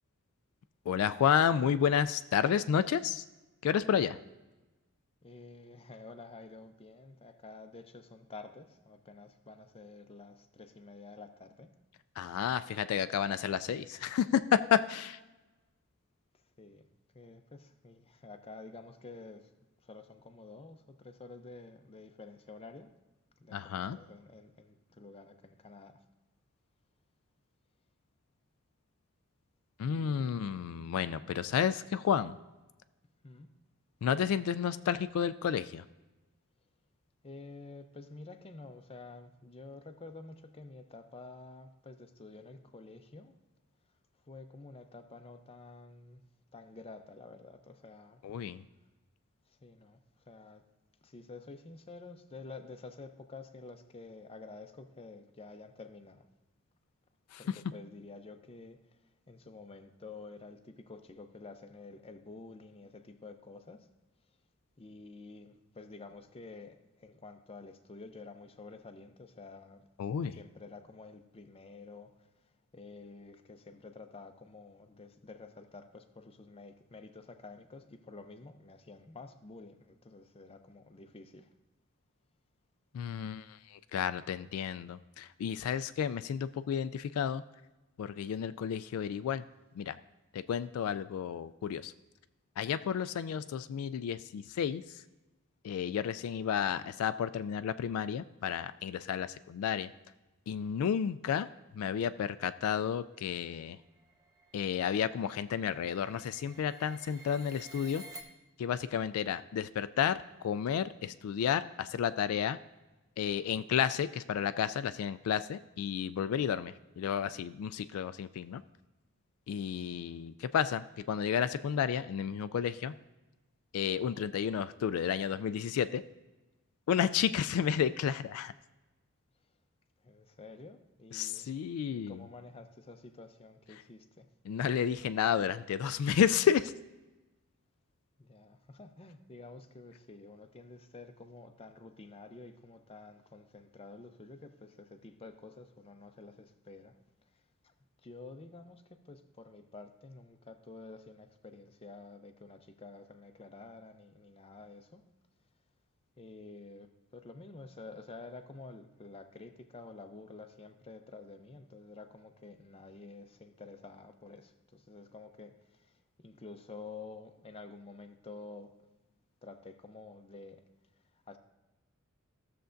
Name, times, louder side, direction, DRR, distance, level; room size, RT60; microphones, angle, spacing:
voice 1, 0.9-3.2 3.6-4.2 12.2-15.2 23.5-24.0 29.8-32.3 34.0-35.8 48.2-48.6 57.3-57.4 70.0-70.4 82.9-87.4 88.0-89.4 89.8-90.0 90.3-91.9 92.6-94.8 95.6-99.9 100.5-101.5 101.7-103.8 104.5-108.0 108.6-112.6 113.2-118.6 119.5-122.9 123.7-126.0 126.9-128.5 131.1-132.2 134.5-136.7, left 8 dB, 80° left, 13 dB, 0.3 m, -31 dB
voice 2, 5.2-11.7 16.6-16.9 17.1-19.5 19.8-22.9 23.4-26.0 29.9-31.0 33.2-33.5 37.2-43.4 44.2-46.2 46.5-48.2 49.5-50.0 50.3-50.6 51.0-56.2 57.4-58.8 59.3-63.9 64.8-69.9 70.3-72.3 72.7-81.5 119.7-119.8 130.0-131.5 131.9-134.3 138.2-147.0 147.6-147.7 148.0-155.0 156.2-168.7 169.4-170.6 171.1-171.4, left 3 dB, 25° left, 7 dB, 0.5 m, -50 dB
jack jill reverb (creepy), 103.6-108.2, right 2 dB, 15° right, 0.8 m, -53 dB
15.0 x 6.7 x 2.6 m, 1.1 s
head